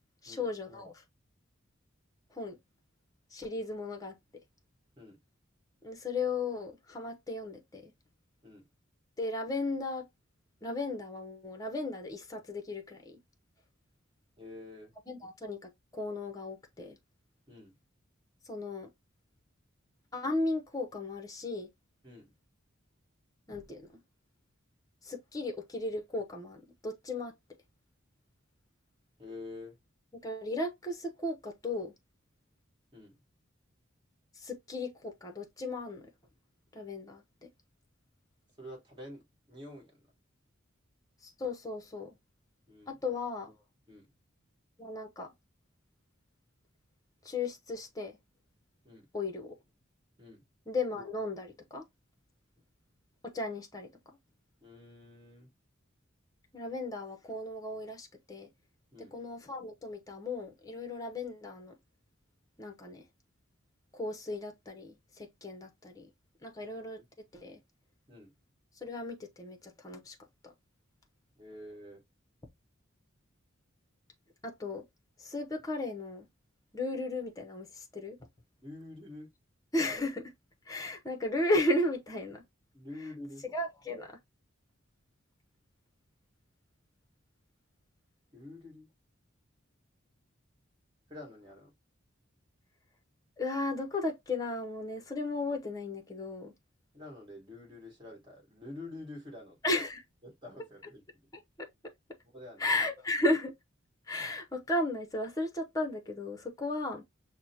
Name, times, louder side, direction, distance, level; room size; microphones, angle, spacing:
voice 1, 0.2-1.0 2.3-2.6 3.3-4.2 5.8-7.9 9.2-10.0 10.6-13.2 15.1-17.0 18.5-18.9 20.1-21.7 23.5-23.9 25.0-27.3 30.2-31.9 34.4-36.1 36.7-37.2 41.2-42.1 42.9-43.6 44.8-45.3 47.2-48.2 49.1-49.5 50.7-51.8 53.2-53.9 56.5-58.5 59.1-61.7 62.6-63.0 63.9-66.1 66.4-67.0 67.3-67.6 68.8-70.2 70.4-70.5 74.4-74.8 75.2-76.2 76.7-78.2 79.7-80.3 80.7-82.4 83.5-84.2 93.4-96.5 99.6-100.0 102.6-103.5 104.1-107.0, left 2 dB, 15° left, 0.7 m, -35 dB
voice 2, 14.4-14.9 17.5-17.7 22.0-22.3 29.2-29.8 32.9-33.2 38.6-40.1 42.7-42.9 43.9-44.1 48.8-49.1 50.2-50.4 54.6-55.5 58.9-59.2 68.1-68.3 71.3-72.0 78.6-79.3 82.7-83.4 88.3-88.9 91.1-91.7 96.9-99.6 100.2-101.0 102.3-102.6, left 2 dB, 25° right, 1.3 m, -47 dB
6.0 x 2.1 x 2.7 m
head